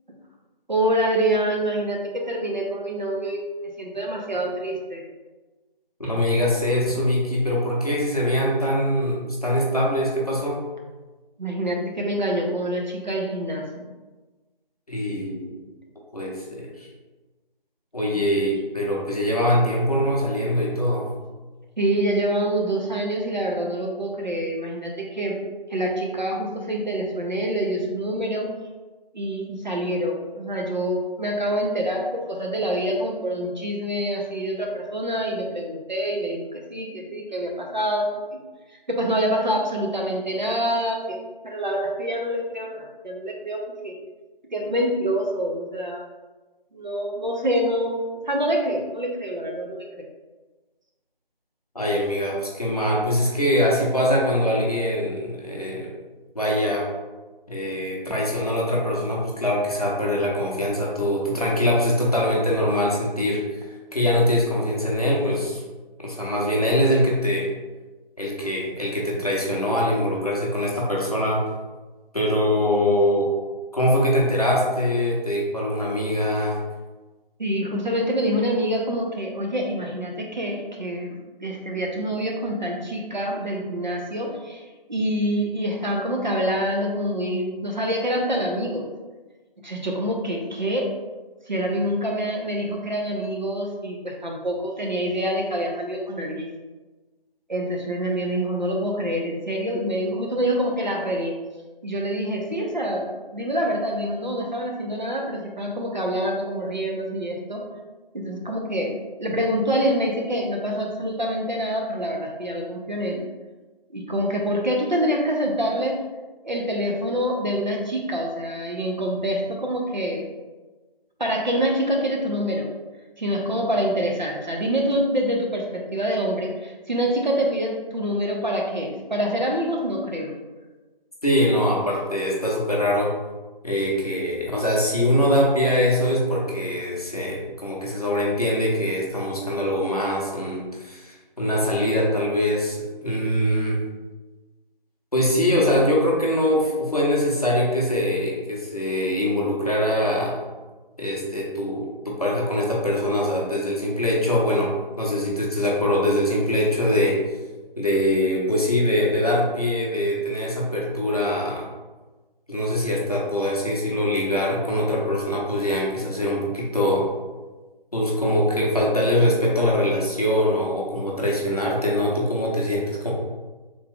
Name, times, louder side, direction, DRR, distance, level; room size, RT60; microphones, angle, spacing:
voice 1, 0.7-3.4 3.8-5.1 11.4-13.8 15.2-15.3 18.1-18.5 21.8-25.4 25.7-28.5 29.1-38.1 38.9-41.2 41.4-44.0 44.5-46.0 46.7-48.0 48.3-50.1 77.4-84.6 84.9-88.9 89.6-90.9 91.5-96.5 97.5-101.3 101.8-107.6 108.1-108.9 109.2-113.2 113.9-116.0 116.4-120.3 121.2-122.7 123.2-130.4, equal, 50° right, 0 dB, 0.6 m, -26 dB
voice 2, 6.0-10.6 14.9-15.6 16.1-16.9 17.9-21.1 51.7-55.9 56.3-56.9 57.5-63.4 63.9-65.6 66.0-67.5 68.2-71.4 72.1-73.3 73.7-76.6 131.2-133.1 133.6-143.8 145.1-150.4 151.0-154.7 155.0-157.2 157.8-161.6 162.5-167.1 167.9-173.1, left 1 dB, 40° left, -4 dB, 0.7 m, -23 dB
3.5 x 2.4 x 3.4 m, 1.2 s
figure-of-eight pair, 170°, 29 cm